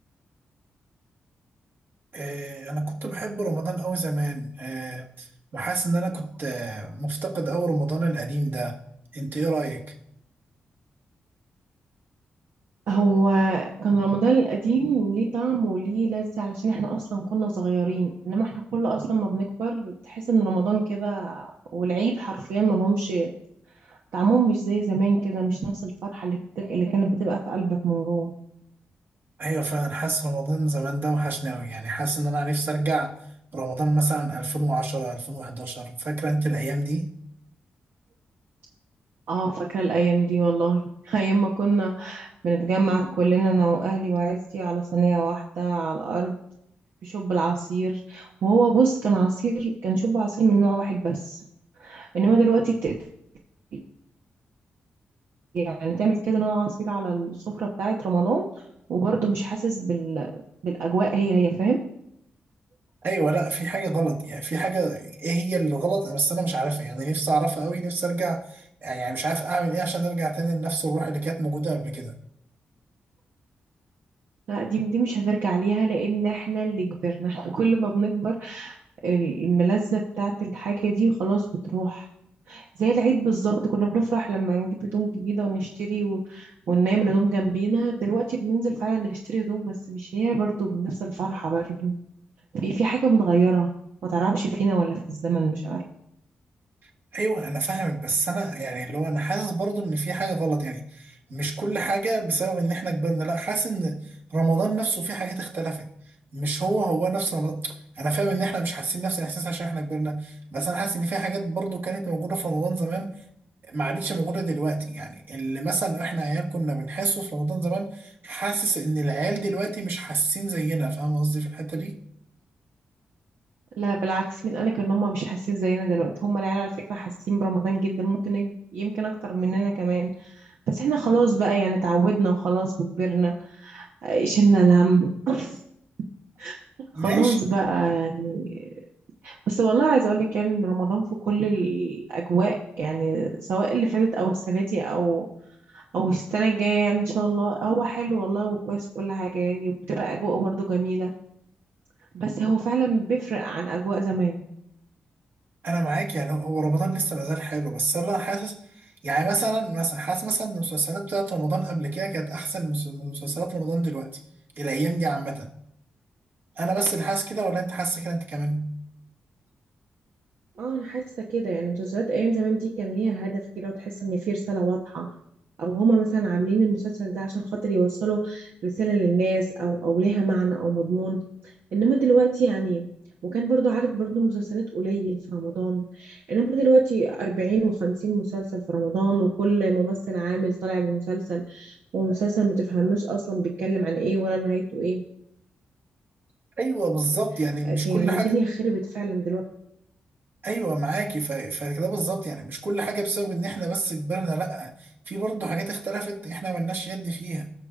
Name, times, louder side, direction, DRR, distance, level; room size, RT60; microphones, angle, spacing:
voice 1, 2.1-8.8 9.1-9.8 29.4-33.2 33.5-37.1 63.0-72.1 97.1-105.9 106.3-113.2 113.6-122.0 136.9-137.4 155.6-164.1 164.6-165.5 166.6-168.7 196.6-198.4 200.4-207.5, right 3 dB, 65° right, -1 dB, 1.8 m, -27 dB
voice 2, 12.9-23.3 23.9-28.3 39.3-46.3 47.0-51.4 51.8-52.9 53.7-53.8 55.5-58.5 58.9-60.3 60.6-61.8 74.5-78.8 79.0-81.5 81.7-82.0 82.5-91.9 92.6-93.7 94.0-95.8 123.8-135.6 136.4-136.6 136.9-138.5 139.2-145.3 145.7-151.1 152.1-154.4 170.6-175.1 175.6-181.2 181.7-182.8 183.2-195.0 197.7-199.4, right 4 dB, 80° right, -1 dB, 1.0 m, -24 dB
19.5 x 6.6 x 2.5 m, 0.75 s
cardioid pair, 75°, 4 cm